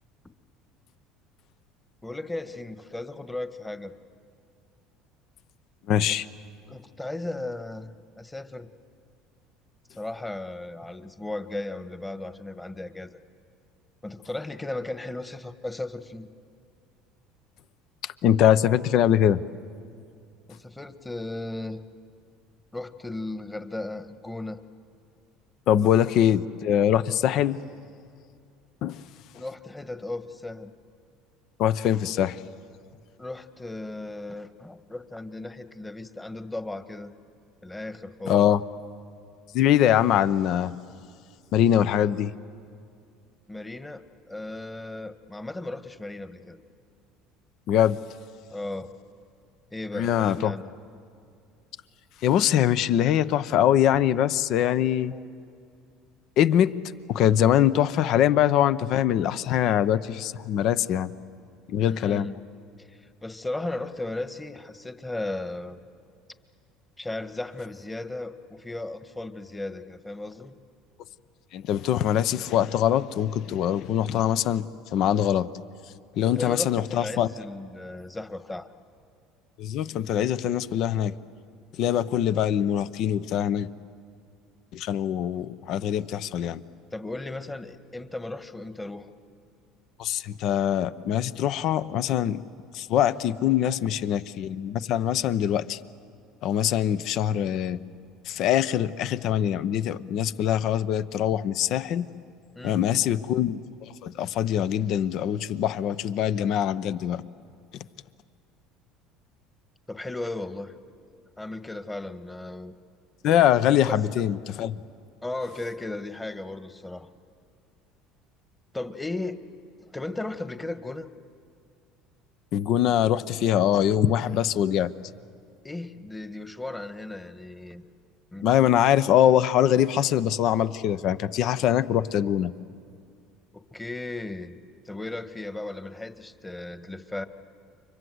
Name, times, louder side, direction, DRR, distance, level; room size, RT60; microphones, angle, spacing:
voice 1, 2.0-3.9 6.7-8.7 9.9-13.1 14.0-16.3 20.5-21.8 22.7-24.6 25.7-26.0 29.3-30.7 33.2-37.1 37.6-38.5 43.5-46.6 48.5-48.9 49.7-50.7 54.0-54.1 55.1-55.2 61.9-62.4 62.8-65.8 67.0-70.5 76.2-78.7 86.9-89.1 102.5-102.8 109.9-110.7 111.4-112.7 113.5-114.0 115.2-117.1 118.7-119.4 119.8-121.1 125.6-127.8 128.3-128.5 133.5-134.6 134.8-137.2, left 2 dB, 15° left, 10 dB, 1.5 m, -36 dB
voice 2, 5.9-6.3 18.0-19.4 25.7-27.6 28.8-29.0 31.6-32.4 38.3-38.6 39.5-40.7 41.5-42.3 47.7-48.0 49.9-50.5 52.2-55.1 56.4-56.7 57.1-61.1 61.7-62.3 71.5-74.7 74.9-75.5 76.2-77.3 79.6-81.1 81.8-83.7 84.7-86.6 90.0-92.4 92.7-95.8 96.4-97.8 98.3-102.1 102.6-103.6 104.0-107.2 113.2-114.8 122.5-124.9 128.4-132.5, left 10 dB, 60° left, 15 dB, 0.8 m, -23 dB
30.0 x 24.5 x 7.9 m, 2.3 s
hypercardioid pair, 80°, 0 cm